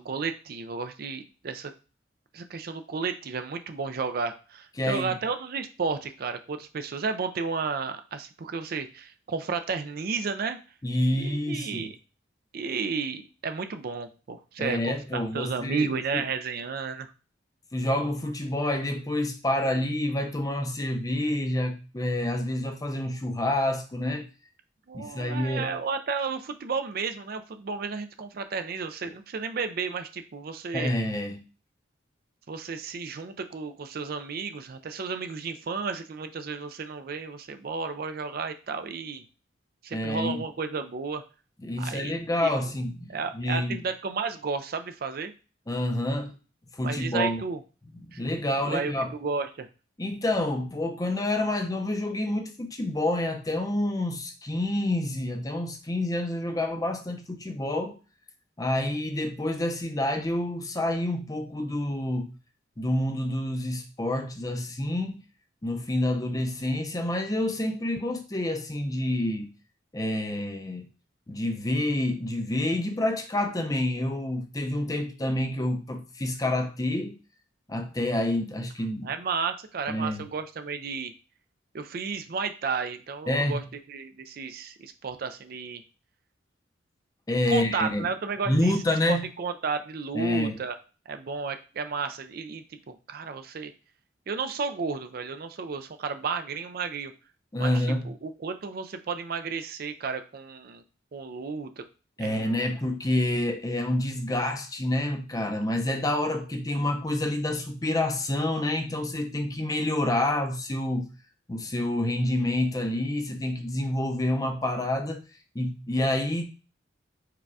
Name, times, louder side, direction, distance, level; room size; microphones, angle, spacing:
voice 1, 0.0-1.7 2.3-10.6 11.2-11.9 12.5-17.1 24.9-30.9 32.5-39.2 39.8-41.2 41.8-42.1 42.4-42.5 43.1-45.3 46.8-47.6 48.1-48.2 48.6-49.7 79.0-81.1 81.7-85.8 87.5-88.7 89.1-90.8 91.1-93.7 94.3-97.1 97.6-100.8 101.1-101.8 102.2-102.7, right 5 dB, 50° right, 0.4 m, -33 dB
voice 2, 4.8-5.2 10.8-11.9 14.6-16.2 17.7-24.3 24.9-25.7 29.1-29.2 30.7-31.4 39.9-40.5 41.6-43.8 45.7-46.3 46.8-47.4 48.0-49.1 50.0-58.0 58.6-62.3 62.8-65.2 65.6-69.5 69.9-70.8 71.3-77.2 77.7-79.1 79.9-80.2 83.3-83.6 87.3-88.1 88.5-89.3 90.1-90.6 97.5-98.1 102.2-111.1 111.5-115.2 115.5-116.4, left 1 dB, 20° left, 0.6 m, -28 dB
4.8 x 2.3 x 4.7 m
head